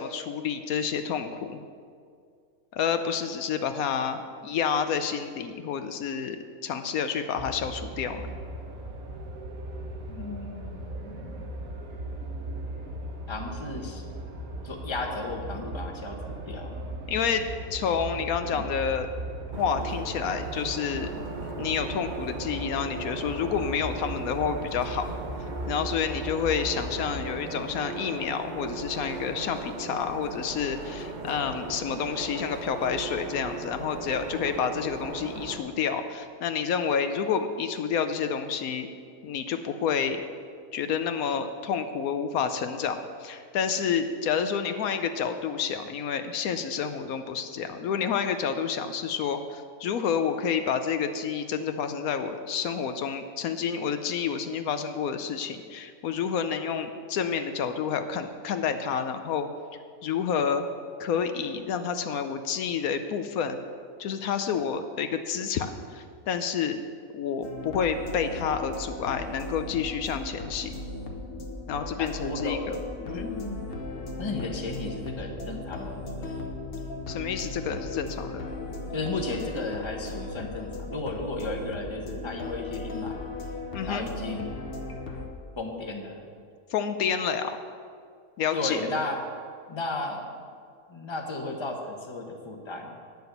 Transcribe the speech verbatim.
处理这些痛苦，而不是只是把它压在心底，或者是尝试要去把它消除掉呢？嗯，尝试做压着或尝试把它消除掉。因为从你刚刚讲的话听起来，就是你有痛苦的记忆，然后你觉得说如果没有他们的话会比较好。 然后，所以你就会想象有一种像疫苗，或者是像一个橡皮擦，或者是嗯什么东西，像个漂白水这样子，然后只要就可以把这些个东西移除掉。那你认为，如果移除掉这些东西，你就不会觉得那么痛苦而无法成长？但是，假如说你换一个角度想，因为现实生活中不是这样。如果你换一个角度想，是说。 如何我可以把这个记忆真正发生在我生活中，曾经我的记忆，我曾经发生过的事情，我如何能用正面的角度还有看看待它，然后如何可以让它成为我记忆的一部分，就是它是我的一个资产，但是我不会被它而阻碍，能够继续向前行，然后这变成是一个，嗯，但是你的前提是这个人正常吗？什么意思？这个人是正常的？ 就是目前这个人还属于算正常。如果如果有一个人，就是他因为一些阴霾，嗯、然后已经疯癫了。疯癫了呀？了解。那那那这个会造成社会的负担。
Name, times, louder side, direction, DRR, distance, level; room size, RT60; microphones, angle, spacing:
voice 1, 0.0-1.6 2.7-8.3 17.1-17.5 17.7-19.1 19.6-21.1 21.6-25.1 25.7-38.9 39.2-40.2 40.7-59.5 60.0-60.7 61.0-63.6 64.0-66.8 67.1-70.7 71.7-72.8 73.0-73.3 77.1-78.5 83.7-84.1 86.7-87.6 88.4-88.9, left 7 dB, 75° left, 8 dB, 1.1 m, -29 dB
sound 1, 7.3-27.2, right 1 dB, 65° right, 1.6 m, -38 dB
voice 2, 10.1-11.5 13.3-14.0 14.6-16.7 18.5-18.6 72.0-72.6 73.2-73.7 74.2-76.3 78.9-83.2 83.8-84.6 85.6-86.2 88.5-89.2 89.7-90.3 90.9-92.9, left 2 dB, 20° left, 3 dB, 1.0 m, -34 dB
sound 2, 19.5-35.6, right 3 dB, 35° right, 1.0 m, -37 dB
sound 3, 67.4-85.3, left 2 dB, 45° left, 1.1 m, -37 dB
9.7 x 6.8 x 8.0 m, 2.2 s
omnidirectional pair, 1.5 m